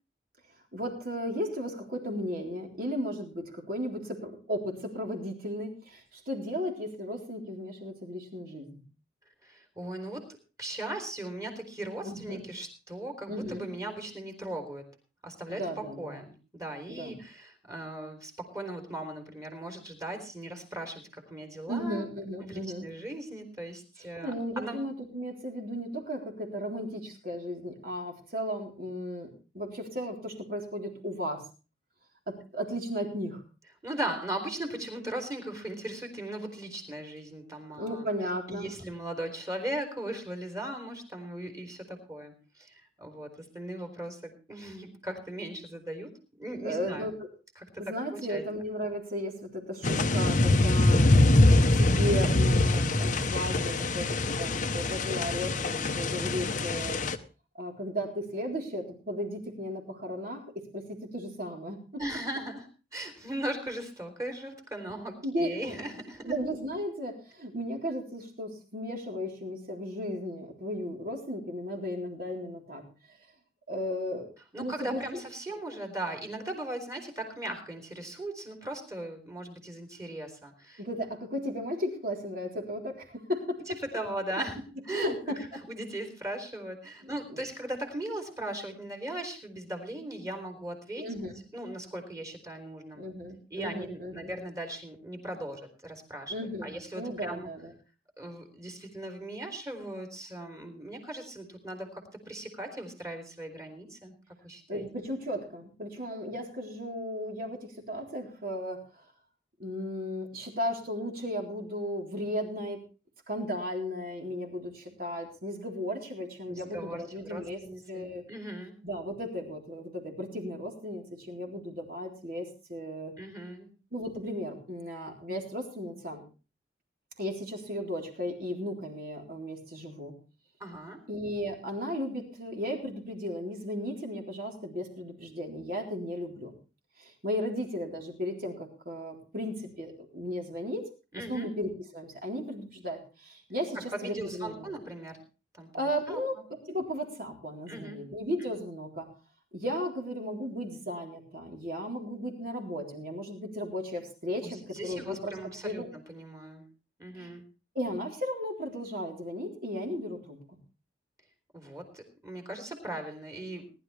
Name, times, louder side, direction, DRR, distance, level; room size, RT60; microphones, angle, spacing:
voice 1, 0.7-8.8 12.0-12.4 13.3-13.7 15.5-16.1 16.9-17.2 21.7-22.9 24.2-31.4 32.3-33.4 37.8-38.7 46.6-47.1 47.8-51.1 51.7-57.0 57.5-60.4 60.7-60.8 61.1-61.8 65.2-65.8 66.2-72.8 73.7-74.3 74.6-75.0 80.8-83.6 84.9-85.4 87.3-87.4 91.0-91.3 93.0-94.3 96.3-97.7 104.7-108.8 109.6-112.8 113.3-117.6 117.9-118.2 118.8-123.1 123.9-126.2 127.2-130.1 131.1-136.5 137.0-140.8 141.3-144.7 145.7-146.3 146.7-149.1 149.5-155.3 155.6-155.9 157.2-157.3 157.8-160.6, equal, 55° right, 1 dB, 3.8 m, -35 dB
voice 2, 9.4-10.3 10.6-14.8 15.2-22.0 22.4-24.8 33.8-38.1 38.5-46.1 46.4-47.1 47.6-48.4 62.0-66.4 74.5-80.8 83.7-91.1 91.5-93.0 93.5-96.4 96.6-97.5 98.2-104.2 104.4-104.9 116.5-118.7 123.2-123.7 130.6-131.0 141.1-141.5 143.7-145.2 145.5-145.7 146.1-146.4 147.7-148.0 148.5-148.6 154.4-156.7 157.0-157.4 161.5-163.7, right 1 dB, 20° right, 3 dB, 3.5 m, -38 dB
sound 1, 49.8-57.2, left 2 dB, 45° left, 1.0 m, -24 dB
19.5 x 11.5 x 3.3 m, 0.33 s
head